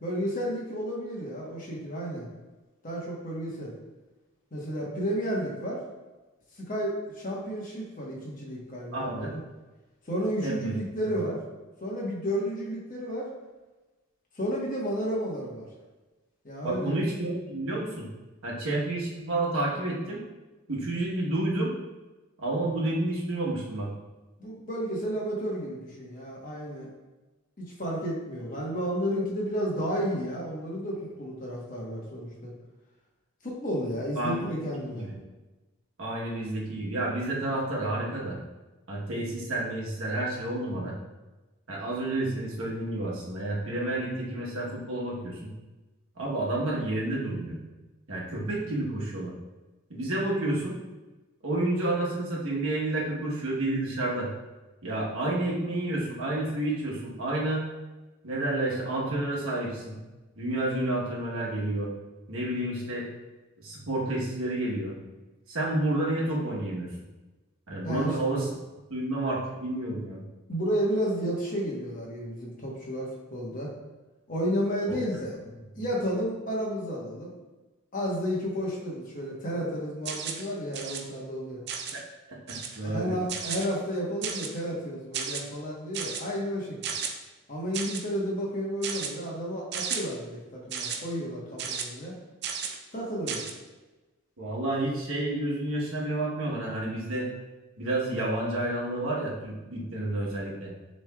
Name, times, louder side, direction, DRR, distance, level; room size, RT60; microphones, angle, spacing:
voice 1, 0.0-2.3 2.8-3.7 4.5-5.8 6.7-9.4 10.1-11.4 11.8-13.3 14.3-15.7 16.4-17.0 24.4-26.9 27.6-32.5 33.4-35.1 67.8-68.2 70.5-73.7 74.3-75.3 75.7-77.3 77.9-81.6 82.8-86.8 87.5-92.1 92.9-93.5, equal, 40° left, -3 dB, 1.1 m, -32 dB
voice 2, 8.9-9.3 10.4-10.7 16.6-18.1 18.4-20.2 20.7-21.7 22.4-23.9 34.2-34.4 34.9-35.1 36.0-38.4 38.9-40.9 41.7-45.5 46.2-47.6 48.1-49.3 49.9-50.8 51.4-54.3 54.8-57.7 58.2-60.0 60.4-61.9 62.3-63.1 63.6-64.9 65.5-66.9 67.7-68.5 68.9-70.2 75.8-75.9 82.8-83.2 94.4-97.3 97.8-100.7, right 1 dB, 80° right, -4 dB, 1.1 m, -30 dB
sound 1, 80.1-80.5 80.7-81.0 81.7-82.0 82.5-82.8 83.3-83.7 84.2-84.6 85.1-85.4 85.9-86.2 86.8-87.1 87.7-88.0 88.8-89.1 89.7-90.0 90.7-91.0 91.6-91.8 92.4-92.8 93.3-93.5, right 7 dB, 50° right, 0.4 m, -33 dB
7.0 x 3.2 x 2.3 m, 1.1 s
head